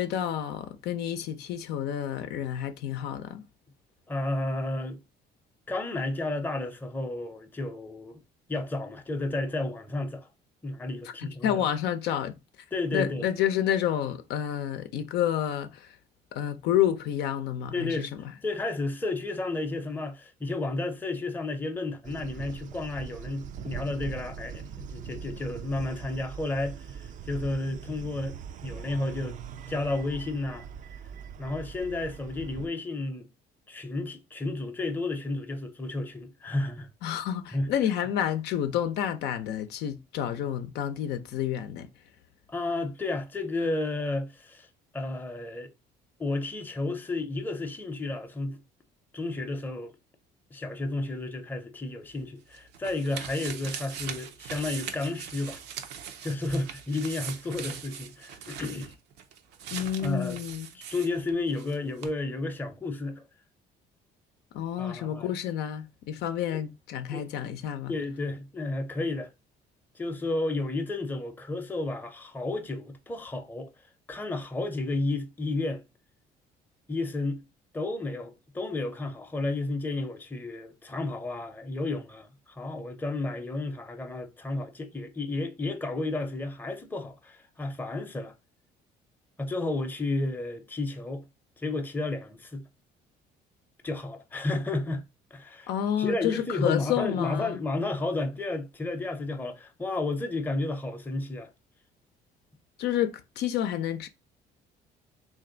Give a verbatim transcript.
觉得跟你一起踢球的人还挺好的。呃，刚来加拿大的时候就要找嘛，就是在在网上找哪里有踢球在场。网上找，对那对对那就是那种呃一个呃 group 一样的吗？对对，还是什么？最开始社区上的一些什么一些网站，社区上的一些论坛那里面去逛啊，有人聊到这个了，哎，就就就慢慢参加。后来就是通过有了以后就加到微信呐、然后现在手机里微信群体群组最多的群组就是足球群。那你还蛮主动大胆的去找这种当地的资源呢。啊，对啊，这个呃，我踢球是一个是兴趣了，从中学的时候，小学、中学的时候就开始踢，有兴趣。再一个还有一个，它是相当于刚需吧，就是说一定要做的事情。呃，嗯，中间是因为有个有个有个小故事哦，什么故啊，事呢？你方便展开讲一下吗？对对，呃，可以的。就是说有一阵子我咳嗽吧，好久不好，看了好几个医医院，医生都没有都没有看好。后来医生建议我去长跑啊、游泳啊。好，我专门买游泳卡干嘛？长跑健也也也也搞过一段时间，还是不好，啊，烦死了啊！最后我去踢球，结果踢了两次就好了。提哦，了就是一次以后，马咳嗽上马上吗？马上好转，第二提了第二次就好了。哇，我自己感觉到好神奇啊！就是踢球还能治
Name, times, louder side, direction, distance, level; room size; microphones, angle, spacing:
voice 1, 0.0-3.4 11.2-12.4 12.9-16.0 16.3-18.2 37.0-41.9 59.7-60.7 64.5-67.9 95.7-97.6 102.8-104.1, left 10 dB, 80° left, 0.6 m, -29 dB
voice 2, 4.1-5.0 5.7-8.2 8.5-10.3 10.6-11.7 12.7-13.2 17.7-18.1 18.4-26.8 27.3-29.4 29.7-30.7 31.4-33.3 33.7-37.2 37.5-37.7 42.5-44.7 44.9-45.7 46.2-48.6 49.1-49.9 50.5-55.6 56.2-58.9 60.0-60.4 60.7-63.3 64.8-65.3 66.4-66.6 67.1-67.2 67.9-69.3 70.0-73.7 74.1-75.8 76.9-77.4 77.7-88.3 89.4-91.3 91.6-92.7 93.8-95.0 95.3-95.7 96.0-101.5, left 2 dB, 10° left, 0.6 m, -32 dB
sound 1, 22.0-32.7, right 7 dB, 50° right, 0.4 m, -41 dB
sound 2, 52.1-61.8 62.0-62.1, right 8 dB, 85° right, 0.6 m, -41 dB
3.3 x 2.6 x 3.8 m
cardioid pair, 110°, 17 cm